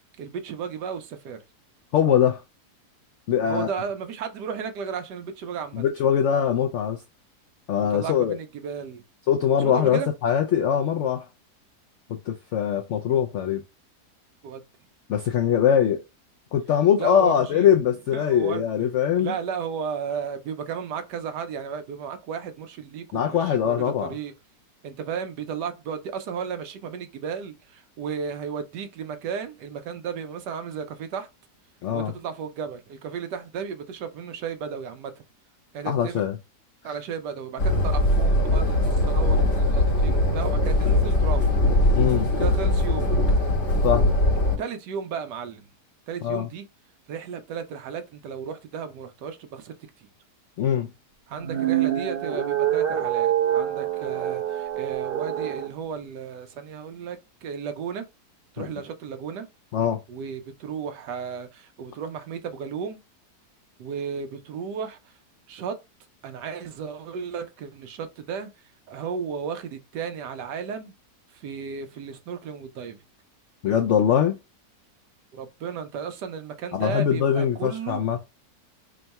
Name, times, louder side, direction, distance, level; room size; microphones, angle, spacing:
voice 1, 0.2-1.4 3.4-5.8 7.8-9.0 9.6-10.1 14.4-14.6 17.0-17.7 18.1-24.3 24.8-31.3 31.9-35.1 35.7-36.2 36.8-41.6 42.4-43.1 44.6-45.7 46.1-46.7 47.1-50.1 51.3-58.1 58.5-59.5 60.1-63.0 63.8-65.0 65.5-65.8 66.2-68.5 68.9-70.9 71.3-73.0 75.3-78.0, right 6 dB, 85° right, 1.3 m, -34 dB
voice 2, 1.9-2.4 3.3-3.7 5.7-7.0 7.7-8.4 9.3-11.3 12.3-13.6 15.1-16.0 16.5-19.4 23.1-24.1 31.8-32.1 35.8-36.4 41.9-42.3 43.8-44.1 46.2-46.5 50.6-50.9 58.6-58.7 59.7-60.0 73.6-74.4 76.7-78.2, left 9 dB, 80° left, 0.6 m, -22 dB
sound 1, 37.6-44.6, left 1 dB, 50° left, 1.2 m, -21 dB
sound 2, 51.3-55.7, right 11 dB, 45° right, 0.8 m, -26 dB
3.6 x 2.3 x 4.0 m
omnidirectional pair, 1.8 m